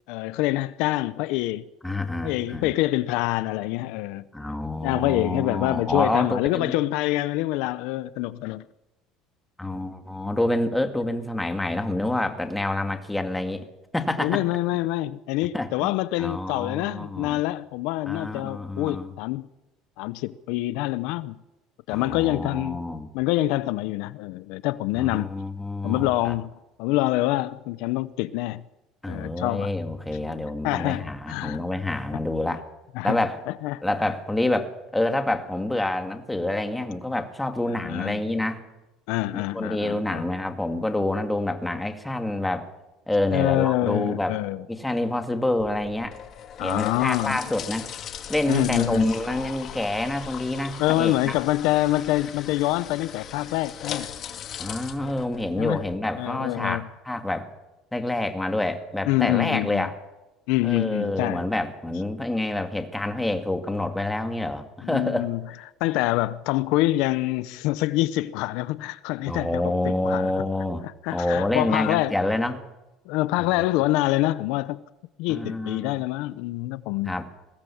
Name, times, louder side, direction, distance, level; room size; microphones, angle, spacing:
voice 1, 0.1-1.6 2.2-4.2 4.8-8.6 14.2-19.5 20.0-21.4 21.9-22.8 23.1-25.3 25.8-26.5 26.8-28.6 29.1-29.7 30.6-31.6 33.0-33.2 33.5-33.8 37.8-38.2 39.1-40.2 43.3-44.6 46.6-47.4 48.5-49.1 50.8-54.1 55.6-55.8 56.2-56.9 59.1-59.9 60.5-61.4 64.8-65.4 65.8-70.3 71.0-72.2 73.1-74.8 75.2-77.2, left 17 dB, 75° left, 0.7 m, -26 dB
voice 2, 1.8-2.7 4.3-6.7 9.6-13.7 13.9-14.4 15.5-17.4 18.1-19.1 21.9-23.1 24.9-26.4 29.0-32.7 33.0-33.4 33.8-38.6 39.3-42.7 43.1-44.4 44.7-46.2 46.6-47.9 48.3-51.3 54.6-57.5 57.9-59.9 60.6-65.3 69.3-72.6 73.4-73.5 75.3-76.0 77.1-77.3, left 1 dB, 5° left, 2.1 m, -27 dB
sound 1, 45.6-56.0, left 9 dB, 45° left, 2.1 m, -39 dB
22.0 x 18.0 x 7.2 m
cardioid pair, 130°, 0 cm